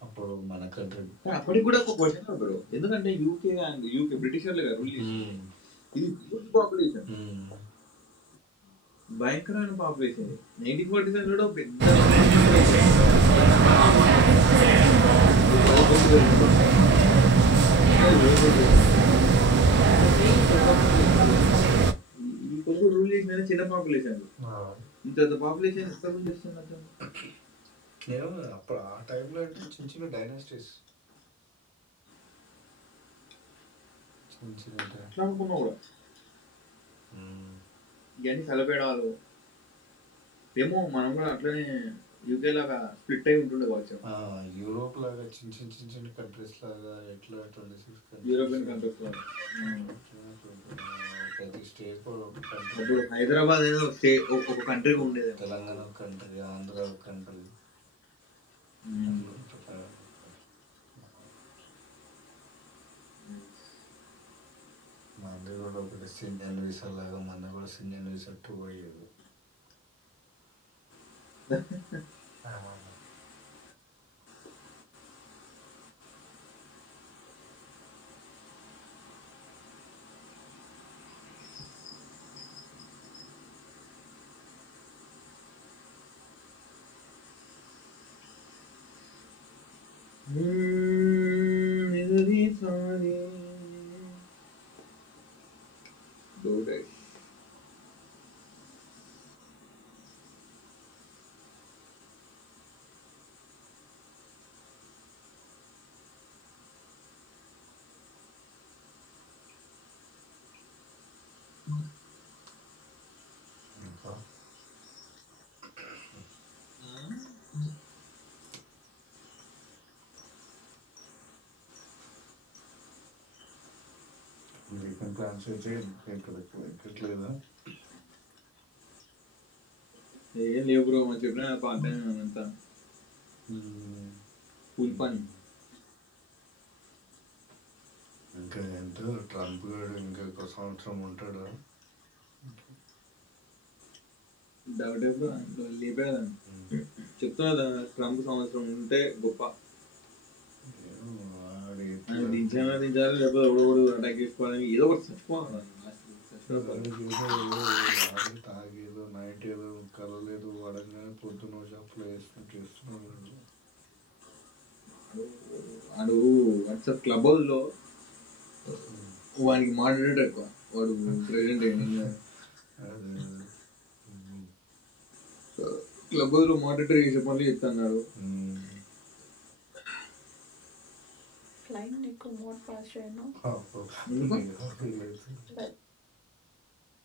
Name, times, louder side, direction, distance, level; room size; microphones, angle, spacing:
voice 1, 0.0-1.2 5.0-5.6 7.1-7.7 10.1-10.3 24.4-24.9 27.0-27.4 28.0-30.8 34.4-35.1 37.1-37.6 44.0-48.8 49.6-53.0 54.9-57.5 59.1-60.3 61.0-61.3 65.2-69.1 72.4-72.9 74.6-74.7 98.6-98.7 99.3-99.4 113.7-114.3 115.6-116.4 122.0-122.1 123.2-123.3 123.6-123.8 124.5-127.4 127.6-127.9 130.1-130.2 133.5-134.2 134.8-135.4 137.5-137.6 138.3-141.6 142.4-142.8 146.5-146.8 150.6-152.8 155.4-155.6 156.5-163.4 168.9-169.2 171.1-173.5 174.0-174.5 178.1-178.8 183.3-185.5, right 2 dB, 35° right, 1.6 m, -40 dB
voice 2, 1.3-5.0 5.9-7.0 9.1-14.1 15.1-16.8 18.0-19.0 19.8-21.4 22.2-24.3 25.0-26.8 34.8-34.9 35.2-35.8 38.2-39.2 40.6-44.0 48.2-49.2 49.5-49.9 52.8-55.4 58.8-59.3 63.2-63.5 71.5-72.0 73.1-73.6 74.7-74.8 77.4-77.5 77.7-84.6 85.0-86.3 86.7-86.9 87.2-87.3 87.6-88.6 88.9-89.6 90.2-94.2 96.4-97.6 98.9-99.2 111.7-111.8 114.8-115.0 116.8-117.7 121.8-121.9 130.3-132.6 134.8-135.3 144.7-146.3 146.7-149.5 152.1-156.8 165.1-167.9 168.6-172.2 175.6-175.8 176.1-178.1 179.9-180.1 184.1-184.4, left 2 dB, 60° left, 0.7 m, -28 dB
sound 1, 11.8-21.9, right 4 dB, 55° right, 0.4 m, -18 dB
Car, 49.0-50.0 50.6-51.6 52.3-53.3 54.0-55.0, right 4 dB, 85° right, 0.8 m, -40 dB
sound 2, 156.8-158.3 163.1-163.2, left 10 dB, 85° left, 0.3 m, -29 dB
voice 3, 181.6-183.3 185.5-185.7, left 1 dB, ahead, 1.0 m, -40 dB
2.7 x 2.7 x 2.4 m
head